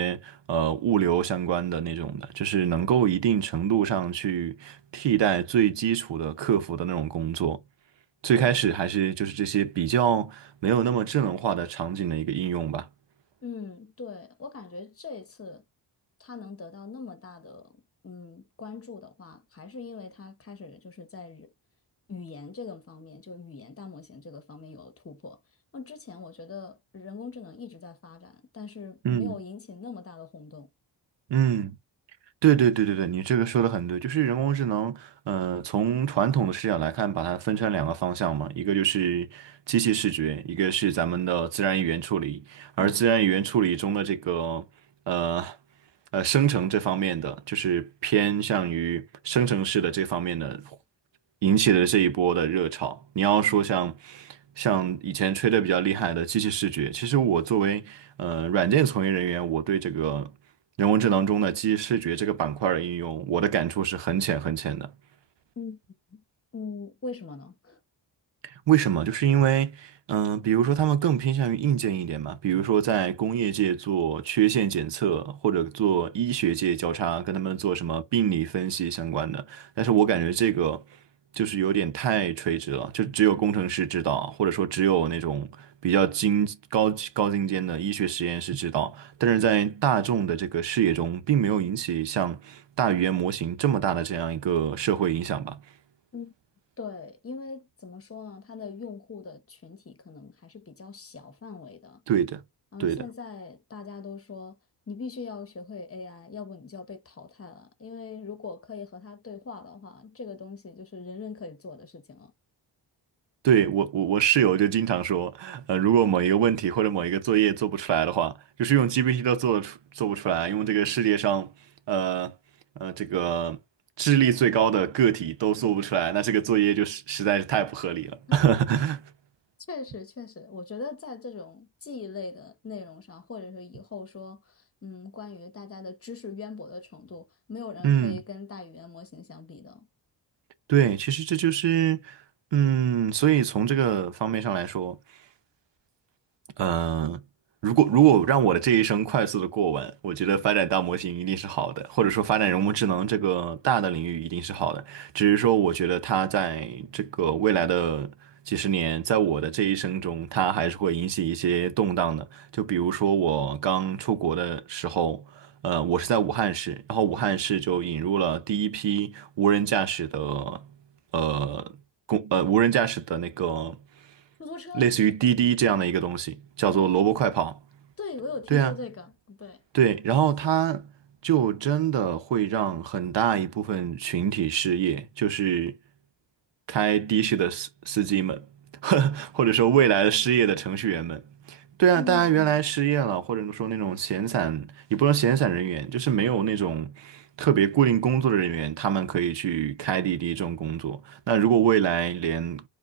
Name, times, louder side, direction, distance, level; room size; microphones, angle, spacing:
voice 1, 0.0-7.6 8.2-12.9 29.0-29.3 31.3-31.7 32.4-44.6 45.1-45.6 46.1-50.7 51.4-60.3 60.8-64.9 68.4-80.8 81.4-95.6 102.1-102.4 102.8-103.0 113.4-118.3 118.6-121.5 121.9-122.3 122.8-123.6 124.0-129.0 137.8-138.2 140.7-142.2 142.5-145.0 146.6-147.2 147.6-158.1 158.5-170.6 171.1-171.7 172.1-173.8 174.8-177.6 178.5-178.7 179.7-180.9 181.2-185.8 186.7-188.5 188.8-191.2 191.5-202.6, right 9 dB, 75° right, 0.8 m, -24 dB
voice 2, 13.4-15.6 16.2-21.5 22.1-25.4 25.7-30.7 42.8-43.0 65.6-66.2 66.5-67.8 96.1-96.3 96.8-102.0 102.7-104.6 104.9-112.3 128.3-128.4 129.7-139.9 150.3-150.5 174.4-174.9 176.7-176.9 178.0-179.6 191.9-192.6, left 4 dB, 30° left, 1.0 m, -40 dB
4.8 x 2.4 x 4.6 m
wide cardioid pair, 115°, 43 cm